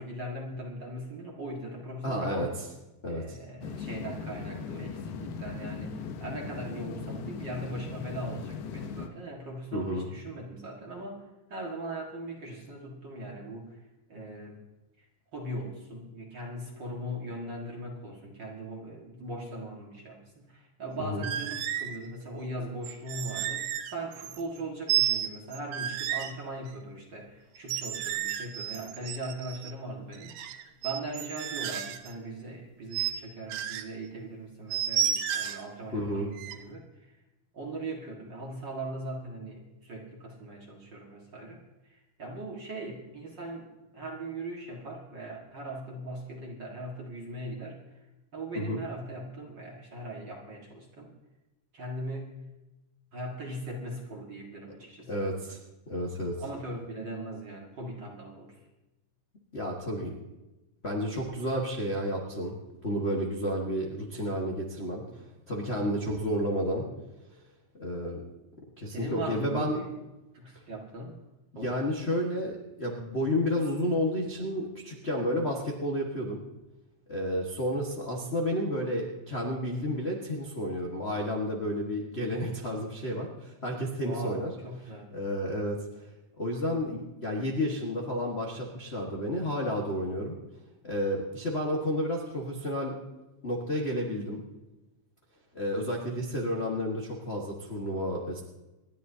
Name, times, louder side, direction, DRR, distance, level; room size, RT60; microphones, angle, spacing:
voice 1, 0.0-2.6 3.1-11.2 11.5-13.8 14.1-14.6 15.0-15.1 15.3-30.6 30.8-36.9 37.5-47.8 48.3-51.1 51.7-52.3 53.1-55.1 56.4-58.6 68.9-69.9 70.3-71.2 71.6-71.7 84.0-85.1, right 1 dB, 40° right, -1 dB, 1.9 m, -39 dB
voice 2, 2.0-2.5 3.0-3.4 9.7-10.1 21.0-21.3 35.9-36.3 48.5-48.8 54.7-54.8 55.1-55.6 55.9-56.4 59.5-60.1 60.8-62.6 62.8-65.0 65.5-66.9 67.7-68.2 68.8-69.8 71.5-76.4 77.1-84.5 85.1-86.0 86.4-90.4 90.8-93.0 93.4-94.4 95.5-98.4, equal, 60° left, -3 dB, 0.6 m, -31 dB
sound 1, 3.6-9.1, left 5 dB, 80° left, 2.6 m, -39 dB
sound 2, 21.2-22.0 22.8-24.6 24.9-26.3 27.6-29.7 30.1-32.1 32.9-33.1 33.5-33.8 34.7-35.6 36.4-36.6, right 10 dB, 80° right, 2.3 m, -31 dB
28.0 x 10.5 x 2.8 m, 1.0 s
omnidirectional pair, 3.9 m